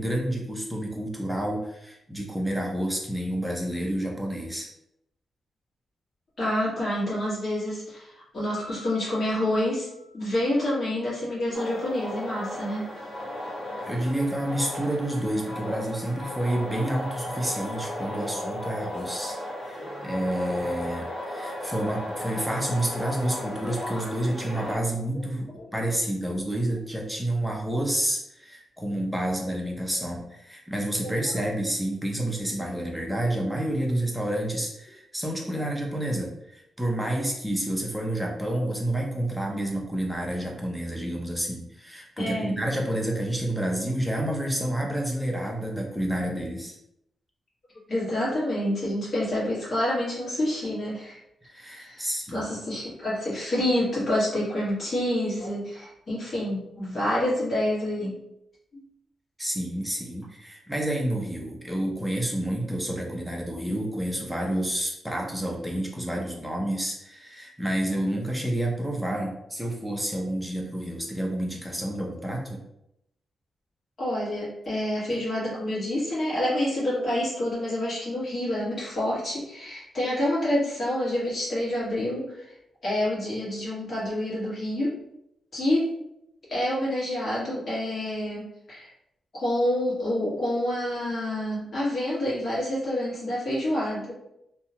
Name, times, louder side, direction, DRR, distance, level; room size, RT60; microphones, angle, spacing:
voice 1, 0.0-4.7 13.9-19.4 19.7-19.8 20.0-46.8 51.4-52.5 59.4-72.6 75.1-75.2, right 1 dB, ahead, -1 dB, 0.6 m, -29 dB
voice 2, 6.4-9.9 10.1-12.9 18.3-18.8 19.8-20.1 20.6-20.7 21.8-22.2 23.6-23.7 24.8-24.9 25.6-25.9 31.0-31.3 35.5-35.7 42.2-42.5 47.9-51.2 51.7-58.1 74.0-82.5 82.8-84.9 85.5-85.9 86.5-88.9 89.3-94.1, left 1 dB, 45° left, -9 dB, 1.4 m, -28 dB
Piano, 8.6-11.1, left 2 dB, 25° right, 1.1 m, -51 dB
sound 1, 11.5-24.8, left 1 dB, 75° left, 1.5 m, -35 dB
2.7 x 2.2 x 2.9 m, 0.81 s
wide cardioid pair, 125°, 0 cm